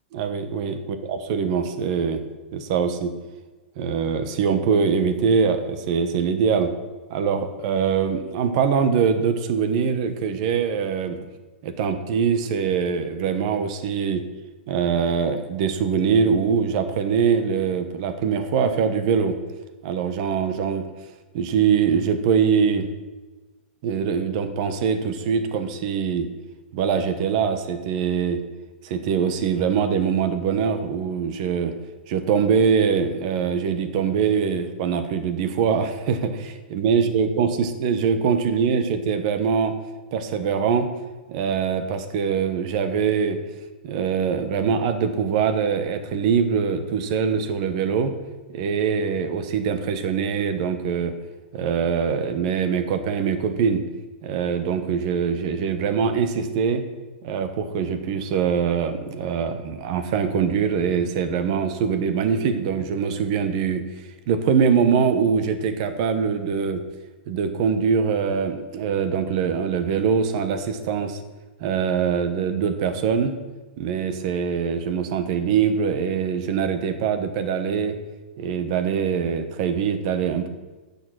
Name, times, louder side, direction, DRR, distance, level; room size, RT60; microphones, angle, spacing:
voice 1, 0.1-0.8 1.1-2.2 2.5-3.1 3.8-6.7 7.1-11.2 11.6-14.2 14.7-19.4 19.8-20.9 21.3-22.9 23.8-26.3 26.7-28.4 28.8-31.7 32.1-39.7 40.1-40.9 41.3-43.4 43.8-48.1 48.5-51.1 51.5-53.8 54.2-56.8 57.2-63.8 64.3-66.8 67.3-71.2 71.6-73.3 73.8-77.9 78.4-80.5, right 6 dB, 35° right, 9 dB, 1.0 m, -23 dB
9.9 x 6.7 x 6.3 m, 1.2 s
supercardioid pair, 170°, 6 cm